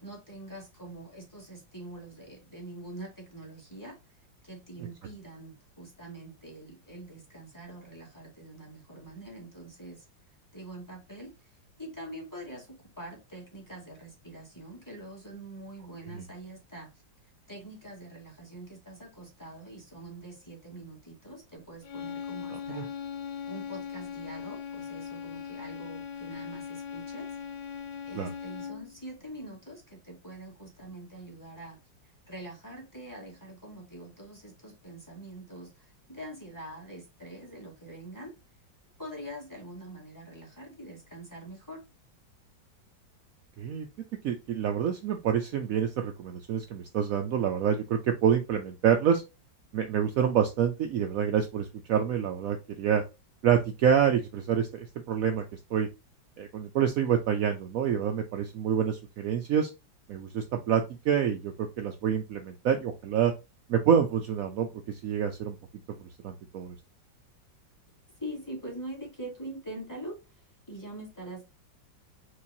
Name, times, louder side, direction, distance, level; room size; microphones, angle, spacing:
voice 1, 0.0-4.0 4.4-10.0 10.5-11.3 11.8-16.9 17.5-22.9 23.5-27.3 28.1-31.8 32.3-38.4 39.0-41.8 68.2-70.2 70.7-71.4, right 1 dB, 10° left, 1.6 m, -44 dB
sound 1, 21.8-29.0, left 7 dB, 85° left, 1.8 m, -39 dB
voice 2, 22.5-22.8 28.1-28.3 43.6-43.9 44.2-49.2 49.7-53.0 53.4-55.4 55.7-55.9 56.4-59.7 60.1-63.3 63.7-65.6 66.2-66.7, right 8 dB, 80° right, 0.7 m, -27 dB
4.7 x 3.3 x 2.7 m
omnidirectional pair, 2.1 m